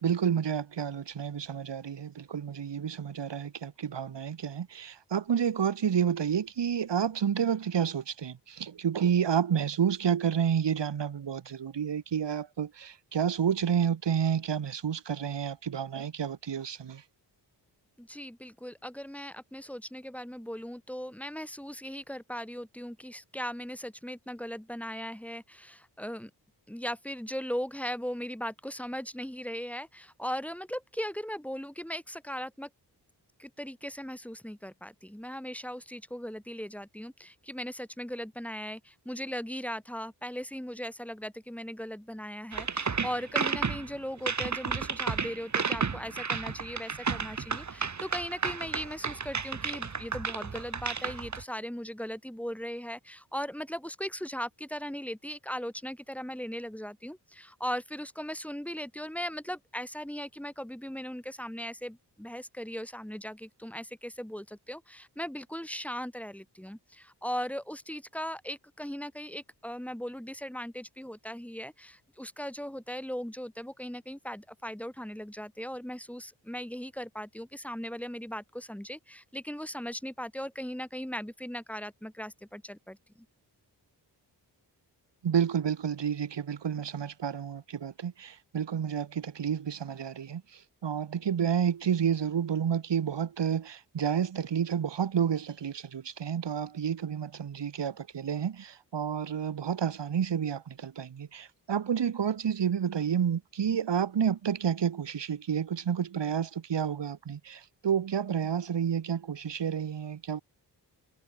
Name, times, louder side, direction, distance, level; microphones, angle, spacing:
voice 1, 0.0-17.0 85.2-90.4 90.8-110.4, right 8 dB, 90° right, 4.3 m, -30 dB
voice 2, 18.0-26.3 26.7-32.7 33.4-83.3, equal, 5° left, 4.7 m, -38 dB
sound 1, 42.5-51.4, right 5 dB, 40° right, 3.8 m, -32 dB
wide cardioid pair, 165°, 41 cm